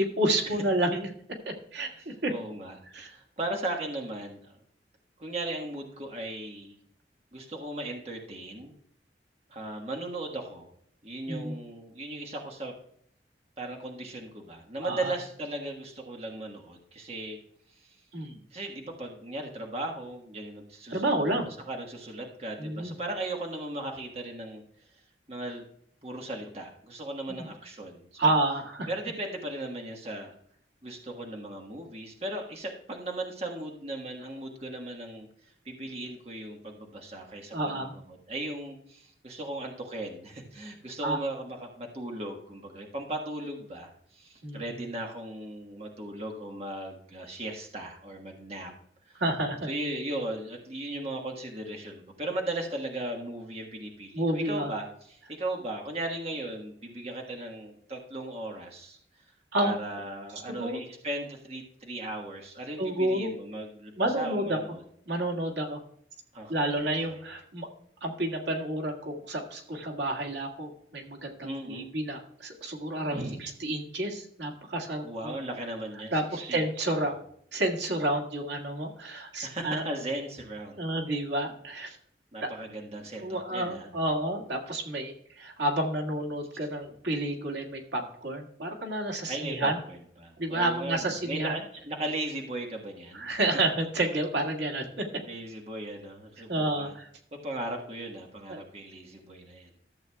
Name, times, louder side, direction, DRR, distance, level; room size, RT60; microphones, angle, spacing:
voice 1, 0.2-1.1 1.7-2.3 2.9-3.1 11.3-11.6 14.8-15.1 18.1-18.4 20.9-21.5 22.6-22.9 27.3-27.4 28.2-28.9 37.5-37.9 41.0-41.2 44.4-44.6 49.2-49.7 54.1-54.7 59.5-59.7 60.5-60.8 62.8-63.3 64.0-64.6 65.1-65.8 66.5-67.7 68.0-75.4 76.1-77.1 77.5-79.8 80.8-82.0 82.4-82.5 83.2-89.8 90.4-91.6 93.1-95.1 96.5-97.1 98.5-98.6, right 1 dB, 90° right, 1 dB, 1.9 m, -30 dB
voice 2, 2.3-4.6 5.2-6.8 7.3-8.7 9.5-10.7 11.0-12.7 13.6-17.4 17.7-17.9 18.5-24.6 25.3-25.6 26.0-28.3 28.9-30.3 30.8-48.7 49.0-49.2 49.6-59.0 59.6-64.8 66.3-67.2 71.4-71.9 73.1-73.4 75.0-76.6 77.0-77.1 79.4-81.0 82.3-83.9 89.3-93.3 95.2-96.9 97.3-99.8, right 1 dB, 35° right, 1 dB, 1.4 m, -37 dB
14.0 x 7.8 x 2.3 m, 0.66 s
head